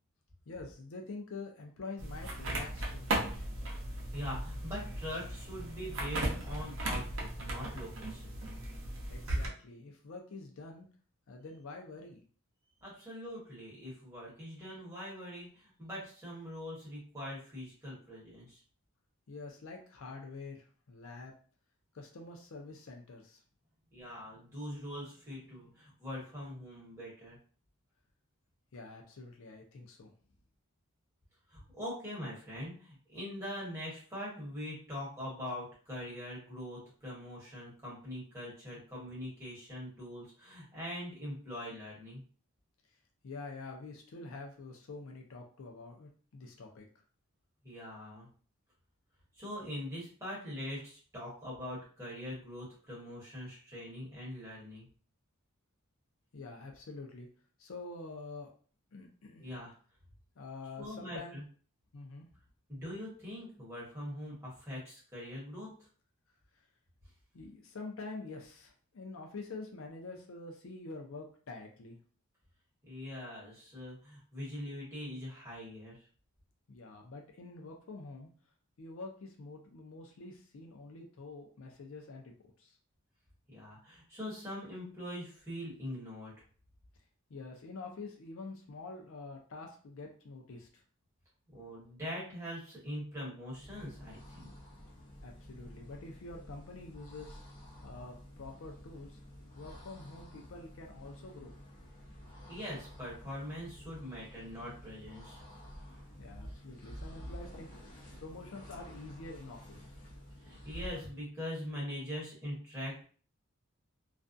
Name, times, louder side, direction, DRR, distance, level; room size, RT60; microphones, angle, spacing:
voice 1, 0.5-3.5 9.1-10.9 11.3-12.2 19.3-21.3 21.9-23.4 28.7-30.1 43.2-46.9 56.3-57.3 57.6-58.5 58.9-59.5 60.4-61.4 61.9-62.3 67.3-72.0 76.7-78.3 78.8-82.3 82.6-82.8 87.3-90.8 95.2-97.4 97.8-99.2 99.6-101.5 106.2-109.9, left 3 dB, 65° left, 2 dB, 0.5 m, -46 dB
sound 1, 2.0-9.5, right 1 dB, 60° right, 0.6 m, -37 dB
voice 2, 4.1-8.3 12.8-18.6 23.9-27.4 31.5-42.2 47.6-48.3 49.3-54.9 59.4-59.7 60.8-61.4 62.7-65.7 72.8-76.0 83.5-86.3 91.5-94.5 102.5-105.4 105.8-106.0 106.5-106.6 110.4-113.0, equal, 15° right, -7 dB, 1.1 m, -43 dB
sound 2, 93.4-111.2, equal, 35° left, 0.8 m, -50 dB
2.4 x 2.2 x 2.5 m, 0.42 s
head